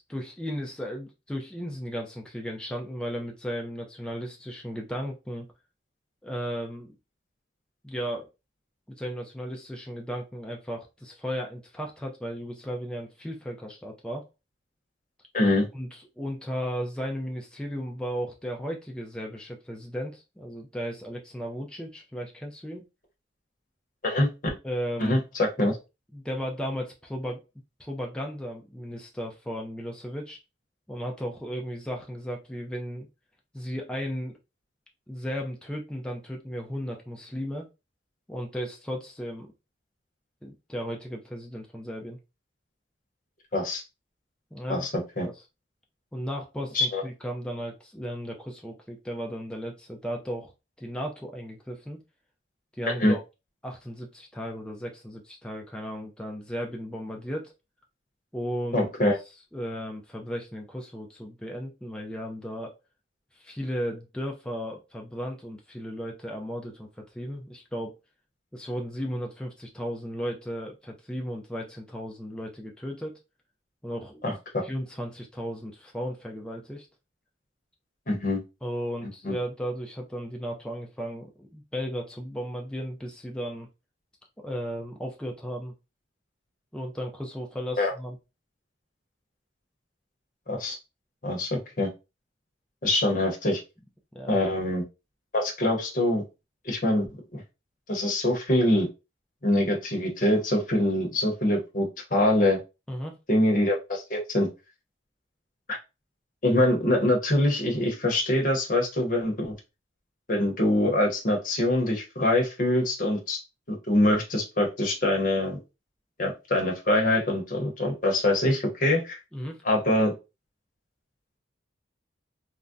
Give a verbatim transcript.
durch ihn ist, durch ihn sind die ganzen Kriege entstanden, weil er mit seinem nationalistischen Gedanken, ähm, ja, mit seinen nationalistischen Gedanken einfach das Feuer entfacht hat, weil Jugoslawien ja ein Vielvölkerstaat war. Mhm. Und unter seinem Ministerium war auch der heutige serbische Präsident, also der ist Aleksandar Vučić, vielleicht kennst du ihn. Mhm. Ähm, mhm. Sag mir was. Der war damals Proba Propagandaminister von Milosevic und hat auch irgendwie Sachen gesagt, wie wenn sie einen Serben töten, dann töten wir hundert Muslime. Und der ist trotzdem der heutige Präsident von Serbien. Krass. Ja, krass, okay. Krass. Und nach Bosnienkrieg kam dann halt ähm, der Kosovo-Krieg, der war dann der letzte. Da hat auch die NATO eingegriffen. Die haben mhm. auch achtundsiebzig Tage oder sechsundsiebzig Tage, keine Ahnung, dann Serbien bombardiert, um okay. das ähm, Verbrechen in Kosovo zu beenden, weil die haben da viele Dörfer verbrannt und viele Leute ermordet und vertrieben. Ich glaube, es wurden siebenhundertfünfzigtausend Leute vertrieben und dreizehntausend Leute getötet und auch vierundzwanzigtausend Frauen vergewaltigt. Mhm. Und mhm. ja, dadurch hat dann die NATO angefangen, Belgrad zu bombardieren, bis sie dann ähm, aufgehört haben und dann Kosovo verlassen ja. haben. Das, das ist okay. Ist schon heftig. Ja. Ähm, was glaubst du? Ich meine, das ist so viel Negativität, so viel, so viele brutale mhm. Dinge, die da passiert sind. Ich meine, na, natürlich, ich, ich verstehe das, weißt du, wenn du, wenn du als Nation dich frei fühlst und du, du möchtest praktisch deine, ja, deine Freiheit und, und, und was weiß ich, okay, mhm. aber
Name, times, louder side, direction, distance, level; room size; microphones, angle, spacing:
voice 1, 0.0-5.5 6.2-7.0 7.8-8.3 9.0-14.3 15.7-22.8 24.6-25.2 25.6-25.7 26.1-27.4 27.8-30.4 30.9-33.1 33.5-34.3 35.1-37.7 38.3-39.5 40.4-42.2 44.5-44.9 45.2-45.3 46.1-50.5 50.8-52.0 52.7-53.2 53.6-57.5 58.3-59.1 59.5-62.7 63.4-67.9 68.5-73.1 73.8-74.2 74.6-76.9 78.6-83.7 84.4-85.7 86.7-88.2 94.1-94.3 102.9-103.1 119.3-119.6, equal, 5° left, 0.3 m, -35 dB
voice 2, 15.3-15.7 24.0-24.3 25.0-25.8 43.5-43.8 44.7-45.3 46.7-47.0 52.9-53.2 58.7-59.2 74.2-74.3 78.1-78.4 79.2-79.3 87.8-87.9 90.5-90.8 91.2-91.9 92.8-93.6 94.3-94.8 95.3-96.2 96.6-97.1 97.3-97.4 97.9-98.9 99.4-102.6 103.3-104.5 105.7-105.8 106.4-109.5 110.3-113.4 113.7-115.6 116.2-119.2 119.6-120.1, left 1 dB, 45° left, 0.8 m, -24 dB
3.4 x 2.1 x 2.5 m
head